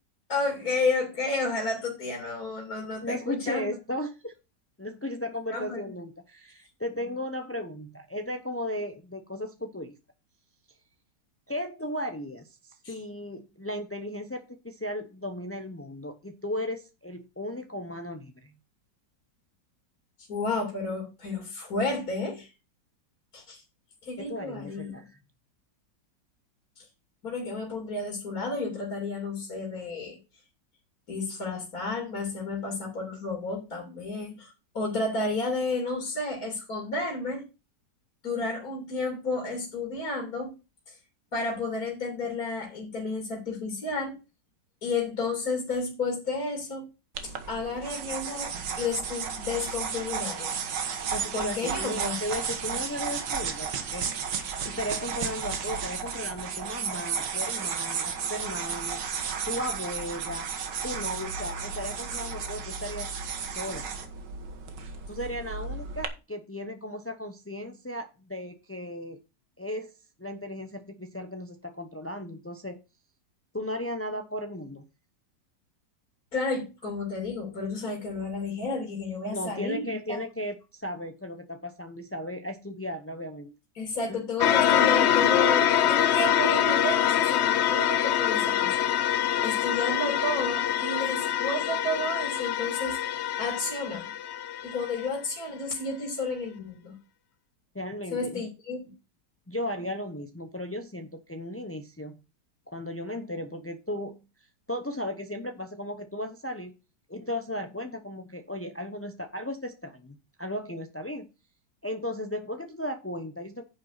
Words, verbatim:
Okey, okey, ojalá tu tía no no no No esté escuché escuchando. esto, no escuché esta Ah, conversación bueno. nunca. Te tengo una pregunta. Esta es como de, de cosas futuristas. ¿Qué tú harías si la inteligencia artificial domina el mundo y tú eres el único humano libre? Guau, pero pero fuerte, ¿eh? ¿Qué tú ¿Qué yo harías en ese haría? caso? Bueno, yo me pondría de su lado, yo trataría, no sé, de disfrazarme, hacerme pasar por robot también, o trataría de, no sé, esconderme, durar un tiempo estudiando para poder entender la inteligencia artificial y entonces después de eso, agarrarlo y desco- desconfigurarlo. O sea, tú te Porque yo no puedo refieres, te voy a decir, tú no eres descubierta, eh, tú estarías controlando a todo, estarías controlando a tu mamá, tu hermana, a tus hermanos, tu abuela, tu novio, o sea, estarías controlando todo, tú estarías sola. Tú serías la única que tiene como esa conciencia de que es la inteligencia artificial que nos está controlando. Entonces, tú no harías nada por el mundo. claro, como te digo, pero tú sabes que no es a la ligera, dije que yo voy a No, tiene salir. que, tiene que saber qué es lo que está pasando y saber a estudiarla, obviamente. Exacto, tengo que estudiar todo, tengo que aprender cosas nuevas, yo pienso que pudiese pasar. Estudiarlo todo y después de todo eso, entonces acciona. Y cuando yo acciono, entonces yo estoy sola en el mundo. Se va a Realmente, extinguir. yo haría lo mismo, pero yo siento que en un inicio, cuando yo me entere, porque tú, todo tú sabes que siempre pasa como que tú vas a salir y te vas a dar cuenta como que, oye, algo no está, algo está extraño, algo aquí no está bien. Entonces, después que tú te das cuenta, yo estoy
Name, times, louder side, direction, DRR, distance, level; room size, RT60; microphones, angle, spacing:
voice 1, 0.3-3.7 5.5-5.8 12.8-12.9 20.3-22.5 23.3-23.6 24.0-24.9 27.2-30.2 31.1-37.5 38.2-40.5 40.9-41.0 41.3-44.2 44.8-46.9 47.2-50.6 51.3-52.2 76.3-80.2 83.8-88.8 89.0-93.0 93.4-94.1 94.6-97.0 98.1-98.9, left 3 dB, 50° left, 0 dB, 3.3 m, -31 dB
voice 2, 3.0-4.3 4.8-9.9 11.5-18.5 24.2-25.1 51.1-54.1 54.6-59.0 59.4-60.5 60.8-63.9 65.1-69.2 69.6-69.9 70.2-72.8 73.5-74.8 79.3-83.5 84.1-84.2 97.7-98.5 99.5-102.2 102.7-104.2 104.7-106.8 107.1-111.3 111.8-113.6, left 1 dB, 20° left, 7 dB, 0.4 m, -36 dB
sound 1, 47.2-66.1, right 6 dB, 75° right, 2.0 m, -33 dB
Horror Drone, 84.4-95.1, left 10 dB, 75° left, 0.6 m, -25 dB
10.0 x 7.9 x 4.0 m, 0.28 s
omnidirectional pair, 1.9 m